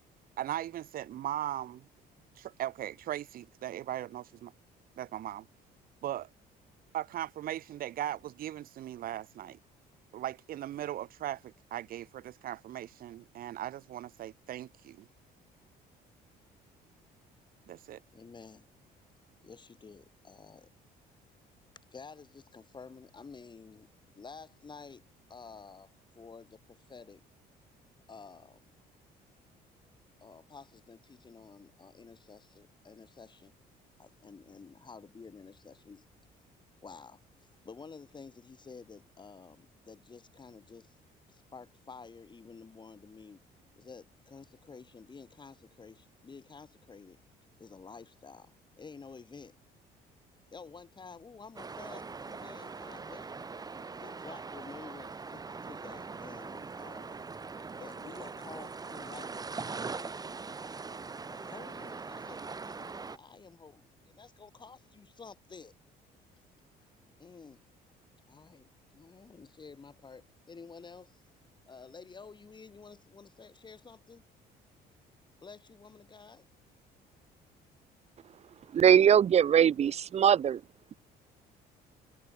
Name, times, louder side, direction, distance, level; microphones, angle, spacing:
voice 1, 0.4-1.9 2.4-4.5 5.0-5.5 6.0-6.3 6.9-9.6 10.1-15.1 17.7-18.0, right 12 dB, 60° right, 1.1 m, -38 dB
voice 2, 18.1-18.7 19.4-20.7 21.9-27.2 28.1-28.7 30.2-33.5 34.0-36.1 36.8-37.2 37.6-40.9 41.3-43.4 43.8-47.2 47.6-49.5 50.5-53.4 54.0-57.2 57.8-60.4 61.3-65.8 67.2-67.6 68.3-68.7 68.9-71.2 71.7-74.2 75.4-76.5, left 5 dB, 25° left, 2.8 m, -51 dB
sound 1, 51.6-63.2, right 4 dB, 20° right, 1.5 m, -42 dB
voice 3, 78.7-80.6, right 9 dB, 40° right, 0.7 m, -22 dB
cardioid pair, 110°, 17 cm